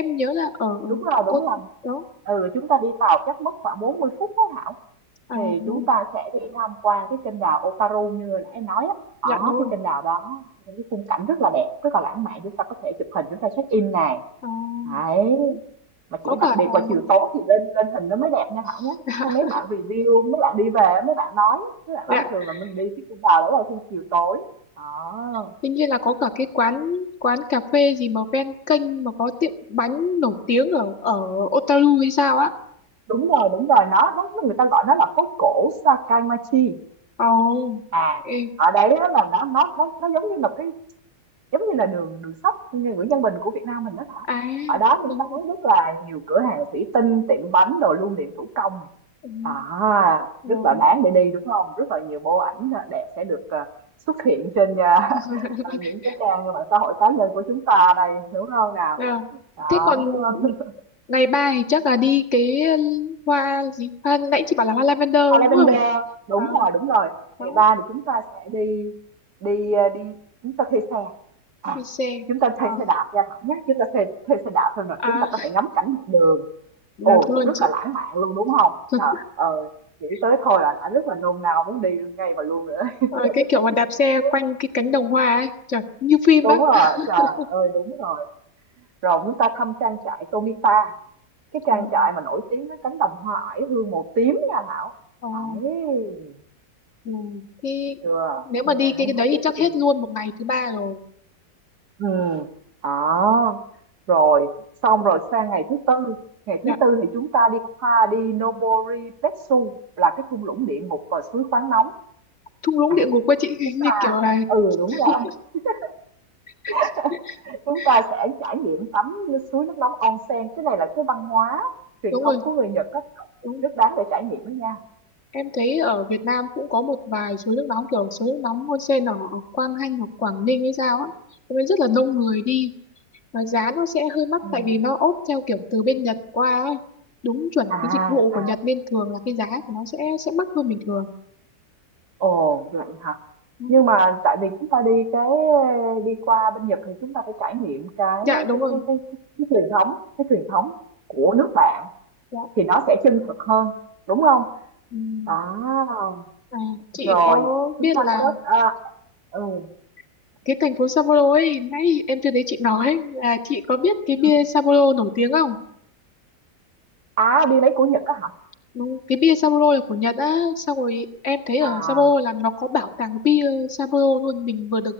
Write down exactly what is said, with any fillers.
Em nhớ là ở Đúng rồi, đúng rồi. Đó. Ừ, chúng ta đi tàu chắc mất khoảng bốn mươi phút đó Thảo. À, Thì chúng ta sẽ đi tham quan cái kênh đào Otaru như nãy em nói á. Ở dạ cái kênh đào đó những cái khung cảnh rất là đẹp, rất là lãng mạn, chúng ta có thể chụp hình, chúng ta check in này. À. Đấy. Mà chỉ đặc biệt vào chiều tối thì lên lên hình nó mới đẹp nha Thảo nhé. Mấy bạn review, mấy bạn đi về, mấy bạn nói, mấy bạn nói dạ. thường là mình đi cái kênh đào đó là khi chiều tối. Đó. Hình như là có cả cái quán quán cà phê gì mà ven kênh mà có tiệm bánh nổi tiếng ở ở Otaru hay sao á? Đúng rồi, đúng rồi, nó, nó người ta gọi nó là phố cổ Sakaimachi. Oh. À, ừ. Ở đấy đó là nó nó nó nó giống như là cái giống như là đường đường sách như Nguyễn Văn Bình của Việt Nam mình đó Thảo. À. Ở đó thì nó có rất là nhiều cửa hàng thủy tinh, tiệm bánh, đồ lưu niệm thủ công. Ừ. À, rất là đáng để đi đúng không? Rất là nhiều bộ ảnh đẹp sẽ được uh, xuất hiện trên uh, những cái trang mạng xã hội cá nhân của chúng ta đây, đúng không nào? Ừ. Thế còn ngày ba thì chắc là đi cái hoa gì? Hoa nãy chị bảo là hoa lavender. Hoa lavender. Đúng à. rồi, đúng rồi. Ngày ba thì chúng ta sẽ đi đi đi chúng ta thuê xe. À, xe. Chúng ta thuê xe đạp ra nhé, chúng ta thuê thuê xe đạp thôi mà chúng à. ta có thể ngắm cảnh đường. Ồ, rất là lãng mạn luôn đúng không? À, ờ, chỉ tới thôi là anh rất là nôn nao muốn đi ngay và luôn nữa. À, cái kiểu mà đạp xe quanh cái cánh đồng hoa ấy, trời, như phim á. Đúng rồi, trời ơi đúng rồi. Rồi chúng ta thăm trang trại Tomita, cái trang trại mà nổi tiếng với cánh đồng hoa oải hương màu tím nha Thảo. À. Ừ. Thì ừ. nếu mà đi cái, cái đấy thì chắc hết luôn một ngày thứ ba rồi. Ừ. À. Rồi xong rồi sang ngày thứ tư, ngày thứ dạ. tư thì chúng ta đi qua đi Nobori Petsu là cái thung lũng địa ngục và suối khoáng nóng. Thung lũng địa ngục của chị như à, kiểu này. Ừ đúng rồi. Chúng ta sẽ trải nghiệm tắm suối nước nóng onsen, cái này là cái văn hóa truyền thống của người Nhật đó, rất đáng để trải nghiệm đó nha. Em thấy ở Việt Nam cũng có một vài suối nước nóng kiểu suối nước nóng onsen ở Quang Hanh hoặc Quảng Ninh hay sao á, nên rất là đông người đi. Và giá nó sẽ hơi mắc tại vì nó ốp theo kiểu từ bên Nhật qua ấy. Đúng chuẩn à, cái dịch vụ của Nhật nên thường là cái giá của nó sẽ sẽ mắc hơn bình thường. Ồ vậy hả? Nhưng mà tại vì chúng ta đi cái đi qua bên Nhật thì chúng ta phải trải nghiệm cái dạ, đúng rồi. Cái, cái, cái truyền thống cái truyền thống của nước bạn dạ. thì nó sẽ chân thực hơn đúng không? Ừ. Đó. À, chị rồi có biết là à, ừ. cái thành phố Sapporo ấy, nãy em chưa thấy chị nói là chị có biết cái bia Sapporo nổi tiếng không? À, bia đấy của Nhật á hả? Đúng, cái bia Sapporo là của Nhật á, xong rồi em thấy ở à. Sapporo là nó có bảo tàng bia Sapporo luôn, mình vừa được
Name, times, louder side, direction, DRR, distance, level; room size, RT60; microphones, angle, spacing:
voice 1, 0.0-1.0 1.3-1.4 1.8-2.0 5.3-5.9 9.3-9.7 14.4-15.0 15.4-15.6 16.2-17.0 19.1-19.5 22.1-22.6 25.6-32.5 37.2-37.8 38.3-38.5 44.3-45.2 49.2-49.6 50.4-50.8 55.1-56.1 59.0-59.2 59.7-60.5 61.1-65.8 66.4-66.6 67.4-67.6 71.7-72.3 72.6-72.8 75.0-75.5 77.0-77.5 78.9-79.2 83.1-87.5 91.7-92.1 95.2-95.6 97.1-98.0 98.5-101.0 106.6-106.8 112.6-114.5 114.9-115.0 116.6-116.7 117.8-117.9 122.1-122.4 123.4-123.7 125.3-131.1 131.5-132.7 133.3-136.8 137.2-141.1 143.6-143.7 148.2-148.8 152.3-152.5 154.9-155.4 156.5-158.4 160.5-165.6 168.7-174.9, left 4 dB, 40° left, 6 dB, 2.2 m, -22 dB
voice 2, 0.9-1.7 2.3-4.7 5.3-8.9 9.2-14.2 14.9-15.6 16.1-24.5 24.8-25.5 33.1-36.8 37.9-38.2 38.6-40.7 41.5-44.3 44.7-48.9 49.4-53.7 54.1-59.0 59.6-60.5 65.3-67.1 67.4-68.9 69.4-70.1 70.4-71.1 71.6-71.8 72.3-76.4 77.0-79.7 80.0-83.3 84.2-84.3 86.4-88.3 89.0-90.9 91.5-94.9 95.3-96.3 98.0-99.4 102.0-102.5 102.8-103.6 104.1-104.5 104.8-106.2 106.5-111.9 112.9-113.0 113.8-114.2 114.5-115.3 115.6-115.9 116.7-117.2 117.5-121.7 122.0-123.3 123.6-124.8 134.4-134.7 137.7-138.5 142.2-143.2 143.7-149.0 149.4-150.7 151.1-151.9 152.6-153.7 154.1-154.5 155.3-156.3 157.0-157.5 157.8-158.8 159.3-159.7 167.2-168.3 171.6-172.0, right 4 dB, 65° right, 7 dB, 2.3 m, -21 dB
25.5 x 22.5 x 8.2 m, 0.70 s
omnidirectional pair, 1.9 m